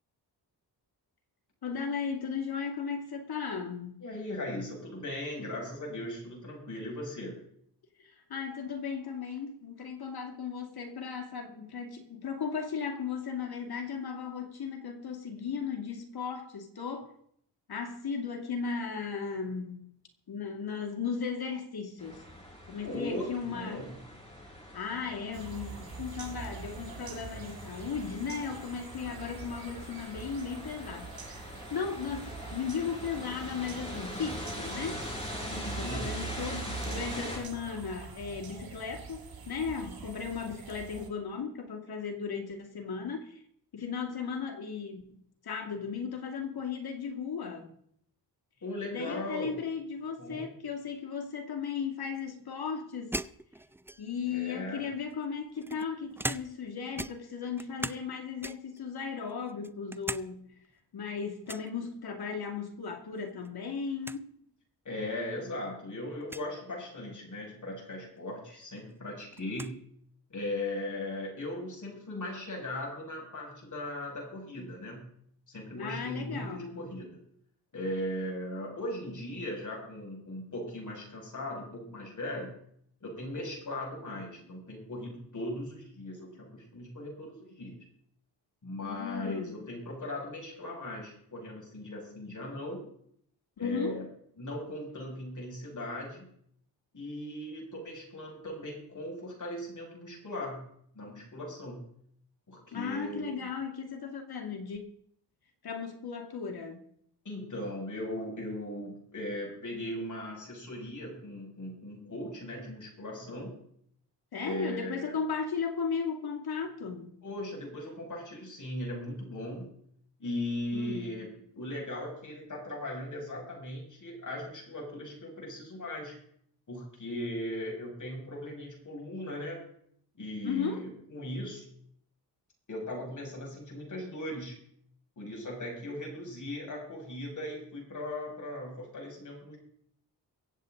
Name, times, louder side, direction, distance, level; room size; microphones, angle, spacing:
voice 1, 1.6-4.0 8.0-17.1 17.7-19.9 20.3-22.2 22.7-23.8 24.7-35.0 35.8-43.4 43.7-45.0 45.4-47.8 48.8-53.2 54.0-60.5 60.9-64.3 75.7-76.9 88.8-89.6 93.6-94.0 102.7-104.8 105.6-106.9 114.3-117.2 120.7-121.1 130.4-130.8, left 6 dB, 65° left, 2.4 m, -36 dB
voice 2, 4.0-7.4 22.8-24.0 35.5-36.1 48.6-49.6 50.2-50.5 54.3-54.9 64.8-69.8 70.3-75.1 75.5-77.2 77.7-82.5 83.0-87.8 88.6-92.8 93.6-94.0 94.4-96.2 96.9-100.7 100.9-101.9 102.5-103.5 107.2-113.5 114.4-115.2 117.2-119.7 120.2-121.3 121.6-126.1 126.7-129.6 130.2-131.6 132.7-134.6 135.2-139.6, left 1 dB, 45° left, 6.5 m, -38 dB
sound 1, 22.0-37.4, equal, 15° left, 6.9 m, -42 dB
sound 2, 25.3-41.1, right 5 dB, 60° right, 2.5 m, -44 dB
sound 3, 53.1-54.3 55.1-56.7 57.0-58.1 58.4-58.8 59.3-60.3 60.6-60.7 61.5-61.7 63.2-63.5 63.8-63.9 64.0-64.2 65.0-65.1 66.2-66.5 68.2-68.3 68.6-69.8, right 1 dB, 5° right, 0.4 m, -39 dB
24.0 x 8.0 x 3.9 m
cardioid pair, 75°, 41 cm